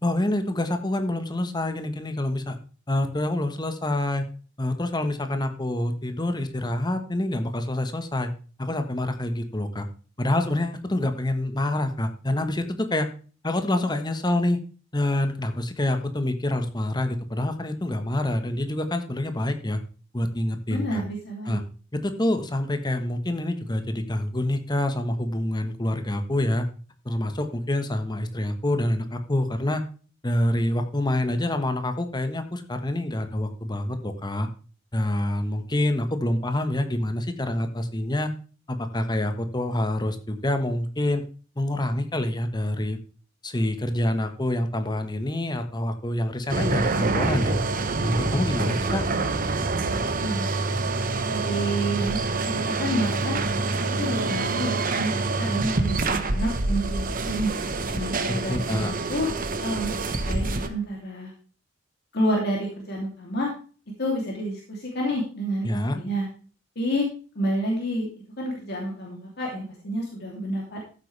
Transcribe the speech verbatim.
"Oh ini tugas aku kan belum selesai gini gini, kalau bisa eee, tugas aku belum selesai, eee, terus kalau misalkan aku tidur, istirahat, ini nggak bakal selesai-selesai." Aku sampai marah kayak gitu loh, Kak. Padahal sebenarnya aku tuh nggak pengen marah, Kak, dan habis itu tuh kayak aku tuh langsung kayak nyesel nih, dan kenapa sih kayak aku tuh mikir harus marah gitu, padahal kan itu nggak marah dan dia juga kan sebenarnya baik ya buat ngingetin kan. Benar, bisa Nah, banget. itu tuh sampai kayak mungkin ini juga jadi ganggu nih, Kak, sama hubungan keluarga aku ya, termasuk mungkin sama istri aku dan anak aku, karena dari waktu main aja sama anak aku kayaknya aku sekarang ini nggak ada waktu banget loh, Kak. Dan mungkin aku belum paham ya gimana sih cara ngatasinnya. Apakah kayak aku tuh harus juga mungkin mengurangi kali ya dari si kerjaan aku yang tambahan ini atau aku yang resign aja deh beneran ya? Menurut kamu gimana sih, Kak? Nah, dari cerita Kakak, itu aku sangat sangat berusaha banget untuk menjaga Betul, Kak. itu, eee, supaya antara keluar dari kerjaan utama, itu bisa didiskusikan nih dengan Ya, istrinya. Tapi kembali lagi, itu kan kerjaan utama Kakak yang pastinya sudah mendapat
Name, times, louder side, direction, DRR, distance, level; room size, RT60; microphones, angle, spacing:
voice 1, 0.0-2.6 2.9-4.3 4.6-8.3 8.6-9.9 10.2-13.1 13.4-14.6 14.9-19.8 20.1-21.0 21.5-21.6 21.9-26.6 27.0-29.8 30.2-34.5 34.9-38.3 38.7-41.2 41.6-43.0 43.4-47.6 48.0-49.0 58.5-58.9 65.6-66.0, left 1 dB, 20° left, 7 dB, 1.3 m, -26 dB
voice 2, 20.7-21.6 50.2-50.6 51.3-53.4 54.0-57.5 57.9-59.3 59.6-61.3 62.1-63.5 64.0-66.3 66.7-67.1 67.3-68.1 68.4-70.8, equal, 55° left, -2 dB, 3.0 m, -29 dB
sound 1, 46.5-60.7, right 3 dB, 45° right, 1.2 m, -26 dB
14.0 x 8.2 x 3.4 m, 0.38 s
head